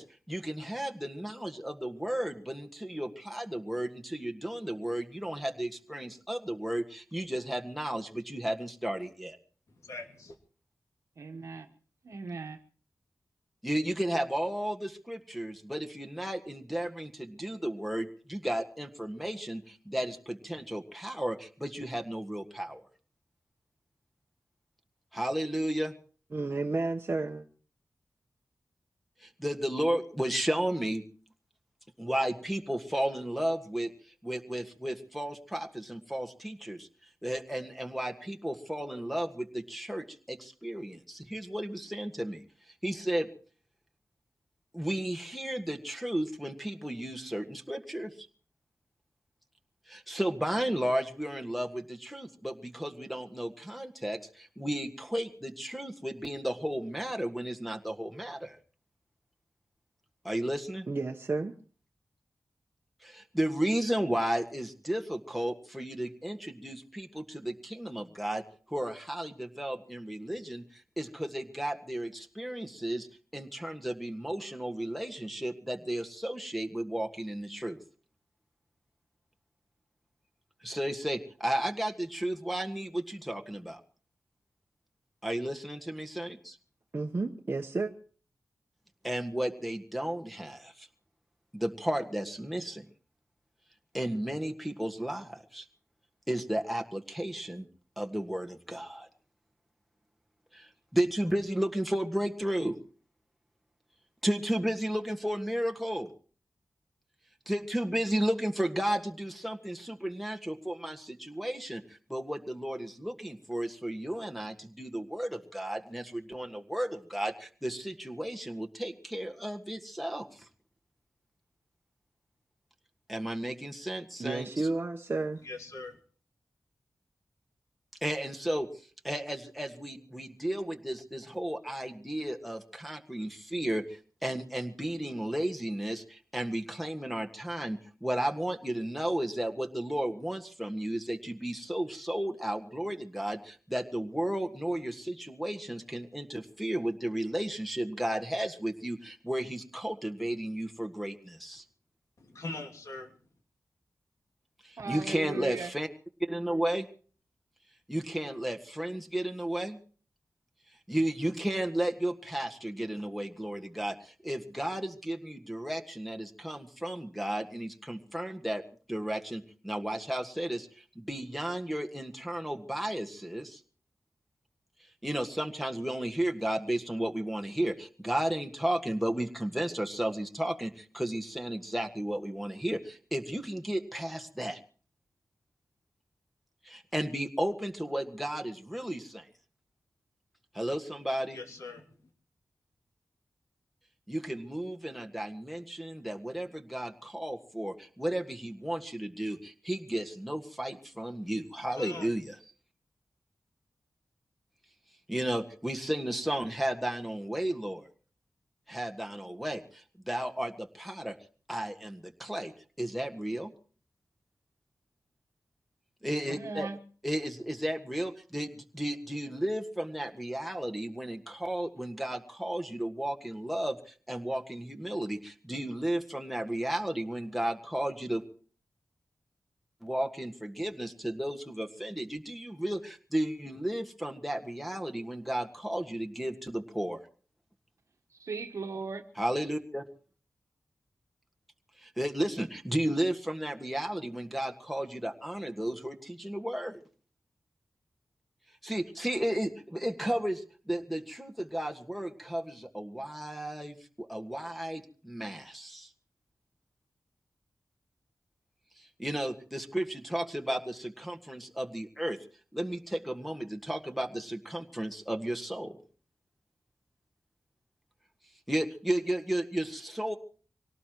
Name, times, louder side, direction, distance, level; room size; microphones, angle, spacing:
voice 1, 0.0-9.4 13.6-22.8 25.1-25.9 29.2-31.0 32.0-33.9 34.2-36.9 37.2-42.4 42.8-43.3 44.7-48.1 49.9-58.6 60.2-60.9 63.0-68.4 68.7-70.6 71.0-73.1 73.3-77.8 80.6-83.8 85.2-86.6 89.0-90.9 91.5-92.9 93.9-95.6 96.3-97.7 98.0-99.1 100.5-102.8 104.2-106.1 107.4-120.4 123.1-124.7 128.0-128.7 129.0-151.6 154.6-155.9 156.2-156.9 157.9-159.8 160.9-168.6 168.9-173.6 175.0-184.6 186.6-189.3 190.5-191.4 194.1-202.3 205.1-207.9 208.7-211.2 211.5-213.5 216.0-216.7 217.0-228.2 229.8-237.0 239.2-239.8 241.8-246.8 248.6-255.9 258.8-262.2 262.5-265.8 268.5-270.2, right 1 dB, ahead, 1.7 m, -33 dB
voice 2, 9.8-10.4 125.4-126.0 152.2-153.2 191.3-192.0 201.3-201.4 201.7-202.1, left 3 dB, 80° left, 2.5 m, -42 dB
voice 3, 11.2-11.7 12.0-12.6 154.8-155.7 216.3-216.8 238.2-239.0, right 4 dB, 75° right, 1.3 m, -37 dB
voice 4, 26.3-27.4 60.9-61.5 86.9-87.9 124.2-125.4, right 3 dB, 40° right, 1.0 m, -31 dB
25.0 x 18.0 x 3.1 m
wide cardioid pair, 75°, 5 cm